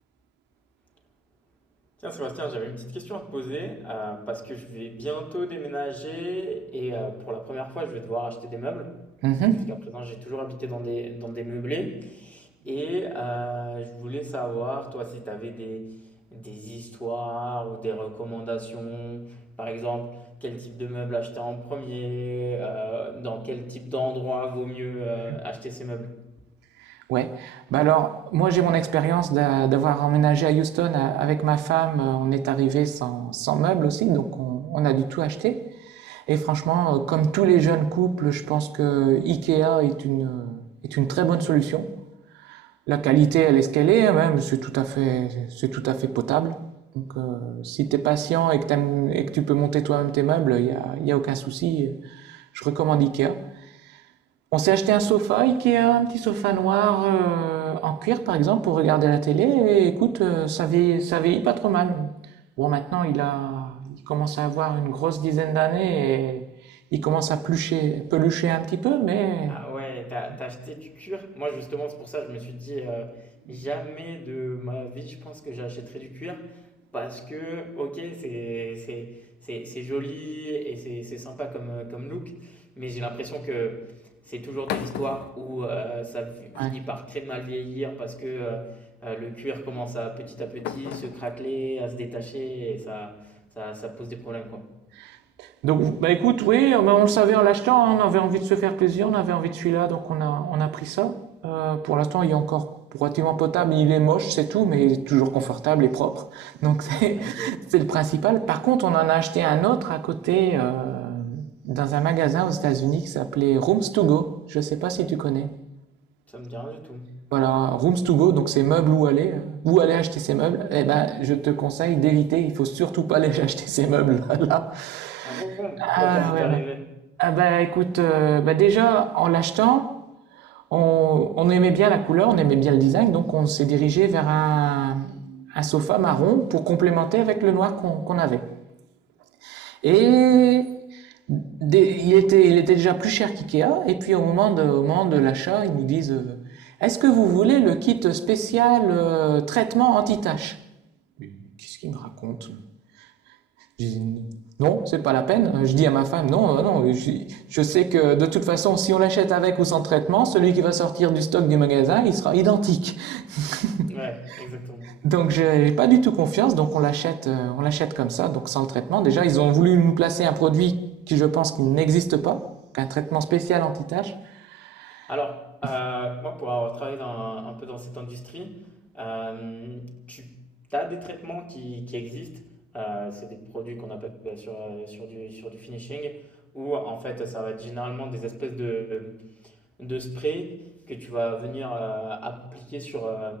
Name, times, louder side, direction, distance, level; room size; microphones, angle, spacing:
voice 1, 2.0-9.0 9.5-9.6 9.9-16.0 16.3-26.2 69.5-76.6 76.9-83.9 84.3-94.8 107.2-107.5 116.3-117.2 125.2-126.8 163.9-164.9 175.1-180.4 180.7-182.4 182.7-186.2 186.5-189.3 189.8-193.4, right 1 dB, 10° left, 5.2 m, -33 dB
voice 2, 9.2-9.7 27.1-35.7 36.0-40.6 40.9-41.9 42.5-42.6 42.9-46.6 46.9-52.0 52.2-53.4 54.5-62.1 62.6-66.4 66.9-69.6 73.5-73.6 86.6-86.7 95.0-95.1 95.4-115.5 117.3-125.4 125.8-126.6 127.2-129.9 130.7-138.5 139.4-140.7 140.9-141.0 141.3-150.6 151.2-152.6 153.8-154.3 154.6-163.9 165.0-170.7 171.1-172.4 172.7-174.1 174.6-175.1, right 11 dB, 90° right, 1.4 m, -21 dB
Resonate crash, 81.8-82.3 84.3-86.2 86.5-87.2 88.3-88.6 89.7-93.0, left 9 dB, 85° left, 1.4 m, -38 dB
28.0 x 16.0 x 9.6 m
cardioid pair, 110°, 17 cm